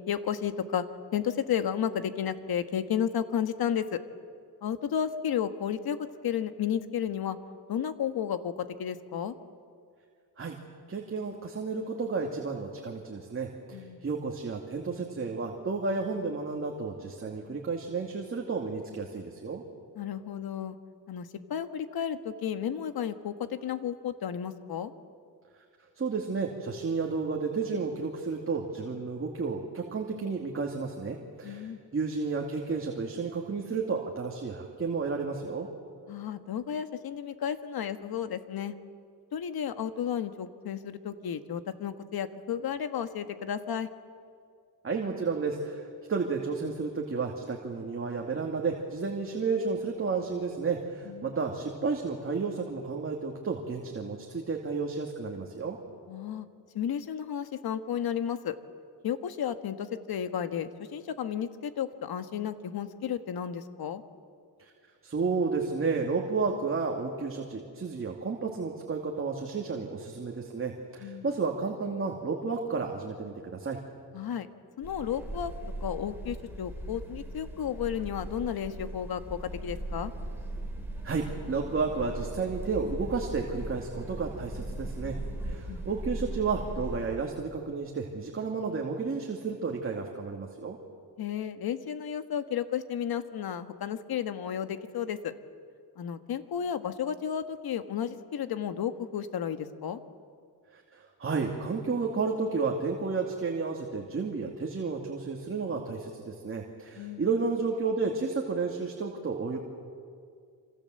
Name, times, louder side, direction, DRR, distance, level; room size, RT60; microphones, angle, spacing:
voice 1, 0.1-0.9 1.1-4.0 4.6-7.4 7.7-9.3 13.7-14.0 20.0-20.8 21.1-24.9 31.4-31.8 36.1-38.7 39.3-43.9 51.0-51.3 56.1-56.5 56.7-58.5 59.0-64.0 71.0-71.3 74.1-74.5 74.8-75.5 75.8-80.1 85.4-85.8 91.2-95.3 96.0-100.0 107.0-107.3, left 9 dB, 65° left, 10 dB, 1.5 m, -33 dB
voice 2, 10.9-19.6 26.0-35.7 44.8-55.8 64.6-64.7 65.0-73.8 81.0-85.2 85.4-90.8 100.7-109.6, right 4 dB, 35° right, 0 dB, 2.5 m, -32 dB
sound 1, 74.8-87.0, right 1 dB, 5° right, 4.4 m, -39 dB
27.0 x 27.0 x 7.8 m, 2.2 s
cardioid pair, 125°, 39 cm